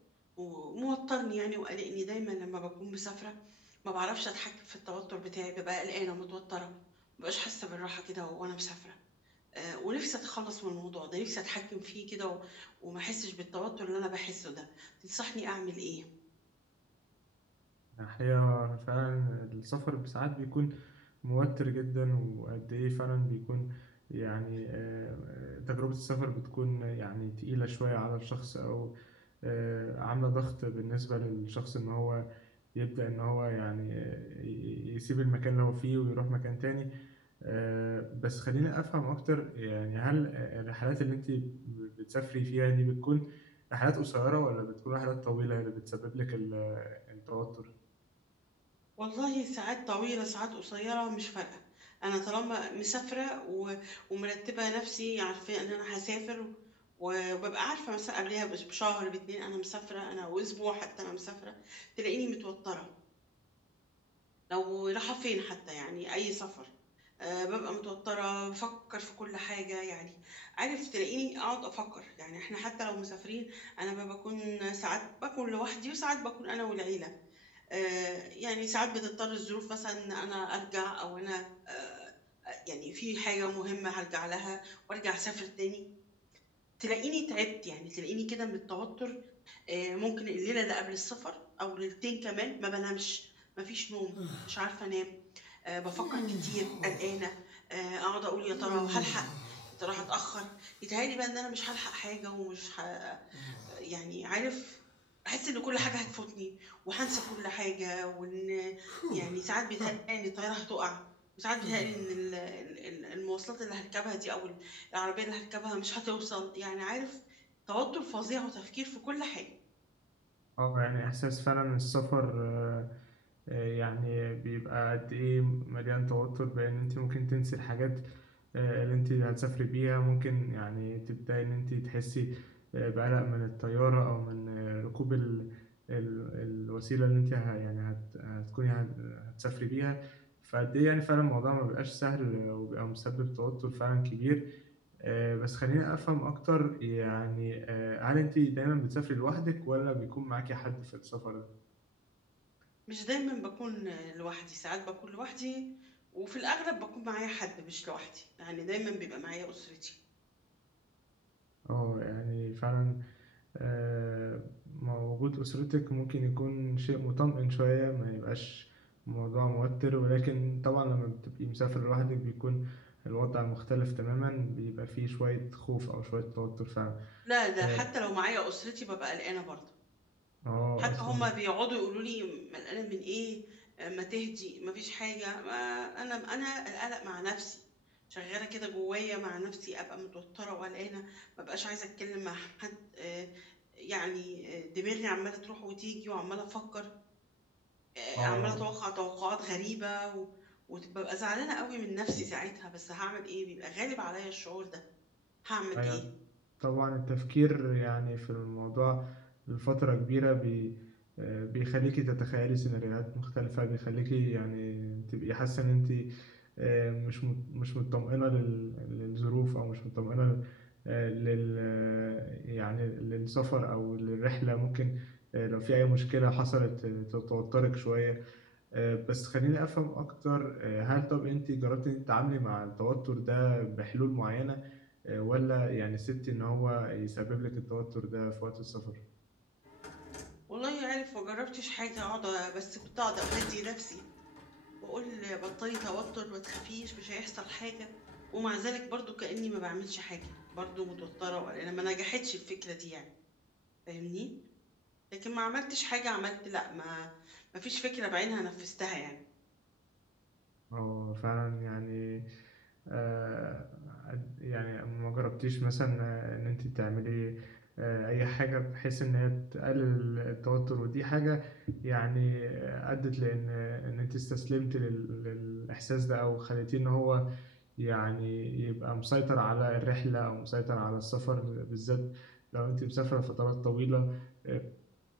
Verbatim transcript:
وموتّرني يعني وقالقني دايمًا لمّا باكون مسافرة، ما باعرفش أتحكّم في التوتُّر بتاعي، بابقى قلقانة ومتوتّرة، ما بابقاش حاسة بالراحة كده وأنا مسافرة. آآ ونِفْسي أتخلّص من الموضوع ده، نِفْسي أتحكّم فيه كده و وما أحسّش بالتوتُّر اللي أنا باحسّه ده، تنصحني أعمل إيه؟ الحقيقة فعلًا السفر ساعات بيكون موتِّر جدًا، وقد إيه فعلًا بيكون يعني آآ تجربة السفر بتكون يعني تقيلة شوية على الشخص أو آآ عاملة ضغط بالنسبة للشخص إن هو يبدأ إن هو يعني آه، ي يسيب المكان اللي هو فيه ويروح مكان تاني. آآ بس خلّيني أفهم أكتر، يعني هل أ الرحلات اللي أنتِ ب بتسافري فيها دي بتكون رحلات قصيرة والّا بتكون رحلات طويلة اللي بتسبب لِك ال التوتُّر؟ والله ساعات طويلة، ساعات قصيّرة مش فارقة، أنا طالما مسافرة و ومرتّبة نَفْسي عارفة إن أنا هاسافر وبابقى عارفة مثلًا قبليها بأس بشهر، باتنين أنا مسافرة أنا وأسبوع حتى أنا مسافرة، تلاقيني متوتّرة. لو رايحة فين حتى يعني أي سفر، آآ بابقى متوتّرة، بافكّر في كل حاجة، يعني عارف تلاقيني أقعد أفكّر، يعني إحنا حتى لو مسافرين أنا ب باكون ساعات باكون لوحدي وساعات باكون أنا والعيلة، آآ يعني ساعات بتضطر الظروف مثلًا إن أنا أرجع أو أنا آآ يعني في حاجة مهمة هارجع لها وأرجع أسافر تاني، تلاقيني تعبت، يعني تلاقيني كده من التوتر، آآ ممكن الليلة اللي قبل السفر أو ليلتين كمان ما بانامش، ما فيش نوم، مش عارفة أنام، آآ بافكّر كتير، قلقانة، آآ أقعد أقول يا ترى هالحق، يا ترى هاتأخّر، يتهيأ لي بقى إن أنا مش هالحق حاجة ومش ه يعني عارف، باحس إن كل حاجة هتفوتني وهانسى كل حاجة وإن يعني ساعات بيتهيأ لي إن الطيارة هتُقع، وساعات بيتهيأ لي إن ال ال ال المواصلات اللي هاركبها دي أو ال العربية اللي هاركبها مش هتوصل، يعني عارف توتر فظيع وتفكير في كل حاجة. آه، يعني إحساس فعلًا السفر آآ يعني بيبقى قد إيه مليان توتُّر، بإن أنتِ ممكن تنسي الحاجات آآ اللي أنتِ هتسافري بيها، ممكن يعني تبدئي إن أنتِ تحسّي آآ بقلق من الطيارة أو من آه، ركوب ال ال الوسيلة اللي أنتِ ه يعني هت هتكوني هت هتسافري بيها، فقد إيه يعني فعلًا الموضوع ما بيبقاش سهل وبيبقى مسبب توتُّر فعلًا كبير. آآ بس خلّيني أفهم أكتر، يعني آآ هل أنتِ دايمًا بتسافري لوحدِك والّا بيكون معاكِ حد في السفر ده؟ مش دايمًا باكون لوحدي، ساعات باكون لوحدي وفي الأغلب باكون معايا حد مش لوحدي، يعني دايمًا بيبقى معايا أسرتي. آه، يعني فعلًا آآ مع وجود أسرتِك ممكن يكون شيء مطمئن شوية، ما يبقاش الموضوع موتِّر، ولكن طبعًا لمّا بتبقي مسافرة لوحدِك بيكون الوضع مختلف تمامًا، بيبقى في شوية خوف أو شوية توتُّر فعلًا. لا، ده آآ حتى لو معايا أسرتي بابقى قلقانة برضه. آه حتى هُم أصلًا. بيقعدوا يقولوا لي: "م قلقانة من إيه؟ آآ ما تهدي، ما فيش حاجة." ما أنا أنا القلق مع نفسي، شغّالة كده جوايا مع نفسي أبقى متوترة وقلقانة، ما ابقاش عايزة أتكلم مع حد، آآ يعني آآ دماغي عمّالة تروح وتيجي وعمّالة أفكّر، آآ عمّالة آه. أتوقّع توقعات غريبة و وت بابقى زعلانة أوي من نفسي ساعتها، بس هاعمل إيه؟ بيبقى غالب عليّا الشعور ده، هاعمل إيه؟ أيوه، طبعًا التفكير يعني في الموضوع لفترة كبيرة بي آآ بيخلّيكِ تتخيّلي سيناريوهات مختلفة، بيخلّيكِ يعني تبقي حاسة إن أنتِ آآ مش مت مش متطمئنة لل للظروف أو مش متطمئنة آآ لل يعني للسفر أو للرحلة، ممكن آآ لو في أي مشكلة حصلت ت توتّرِك شوية. آآ بس خلّيني أفهم أكتر، آآ هل طَب أنتِ جرّبتِ إن أنتِ تتعاملي مع التوتُّر ده بحلول معيّنة، آآ والّا يعني سِبتِ إن هو يسبب لِك التوتُّر ده في وقت السفر؟ والله عارف ما جرّبتش حاجة أقعد بس كنت أقعد أهدّي نفسي وأقول بطّلي توتر، ما تخافيش مش هيحصل حاجة، ومع ذلك برضه كإني ما باعملش حاجة، برضه متوترة وقلقانة، ما نجحتش الفكرة دي يعني، فاهمني؟ لكن ما عملتش حاجة، عملت لأ، ما ما فيش فكرة بعينها نفذتها يعني. آه، فعلًا يعني آآ قد يعني ما جرّبتيش مثلًا آه، إن أنتِ تعملي آآ أي حاجة بحيث إن هي تقلل التوتر، ودي حاجة يعني آه، أدِّت لإن إن أنتِ استسلمتِ لل للإحساس ده أو خليتيه إن هو يعني يبقى مسيطر على الرحلة أو مسيطر على السفر بالذات لو أنتِ مسافرة فترات طويلة. آآ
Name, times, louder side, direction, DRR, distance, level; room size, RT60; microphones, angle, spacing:
voice 1, 0.4-6.7 7.2-9.0 9.5-16.0 49.0-56.5 57.0-62.9 64.5-66.7 67.2-82.1 82.4-85.8 86.8-89.1 89.5-94.2 94.4-104.8 105.2-111.0 111.4-119.5 152.9-155.6 156.1-159.9 177.3-179.6 180.8-187.6 188.1-196.9 198.0-204.8 205.4-206.0 240.5-244.0 244.8-247.9 248.3-250.2 250.5-253.1 253.9-254.3 255.2-259.2, equal, 5° right, -1 dB, 1.9 m, -38 dB
voice 2, 18.0-32.5 32.7-47.7 105.8-105.9 120.6-123.0 123.5-135.6 135.9-140.2 140.5-144.6 145.0-151.5 161.7-177.3 177.6-177.8 180.4-181.2 198.2-198.6 205.7-206.0 206.6-210.8 211.2-234.8 235.0-238.9 260.7-284.6, right 2 dB, 85° right, 4 dB, 0.7 m, -33 dB
sound 1, 94.2-94.6 95.8-97.4 98.5-100.8 101.6-102.2 103.3-103.8 104.7-104.8 106.9-107.6 108.9-109.9 111.5-112.3, left 1 dB, 60° left, 1.3 m, -43 dB
sound 2, 239.6-241.2 241.9-248.5 249.2-249.7 250.0-252.0, left 2 dB, 35° left, 1.8 m, -48 dB
13.0 x 4.7 x 4.1 m, 0.64 s
head